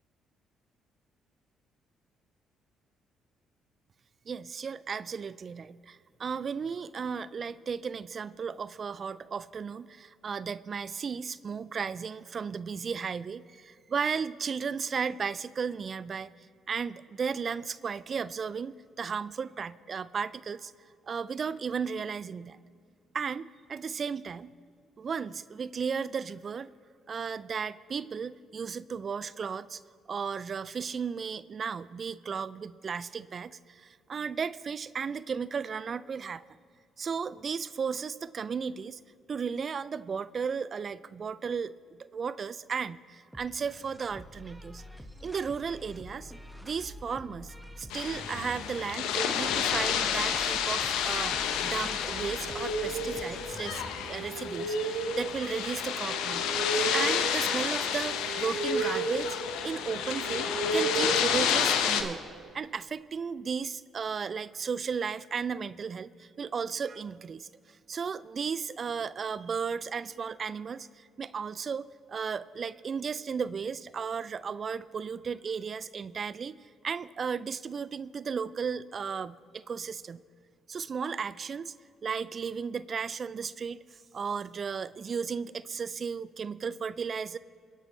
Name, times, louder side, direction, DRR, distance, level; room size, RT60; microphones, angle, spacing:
voice 1, 4.3-16.3 16.7-20.7 21.1-22.6 23.1-24.5 25.0-26.7 27.1-29.8 30.1-36.4 37.0-39.0 39.3-41.7 42.0-44.8 45.2-46.3 46.6-56.5 56.9-62.2 62.5-76.6 76.8-80.2 80.7-81.7 82.0-87.4, right 6 dB, 45° right, 18 dB, 0.3 m, -35 dB
sound 1, 43.3-54.2, equal, 5° right, 1.4 m, -47 dB
sound 2, 47.9-62.0, left 8 dB, 75° left, 0.9 m, -30 dB
sound 3, 52.4-62.1, right 3 dB, 85° right, 1.1 m, -34 dB
26.5 x 9.2 x 3.2 m, 2.2 s
hypercardioid pair, 50°, 0 cm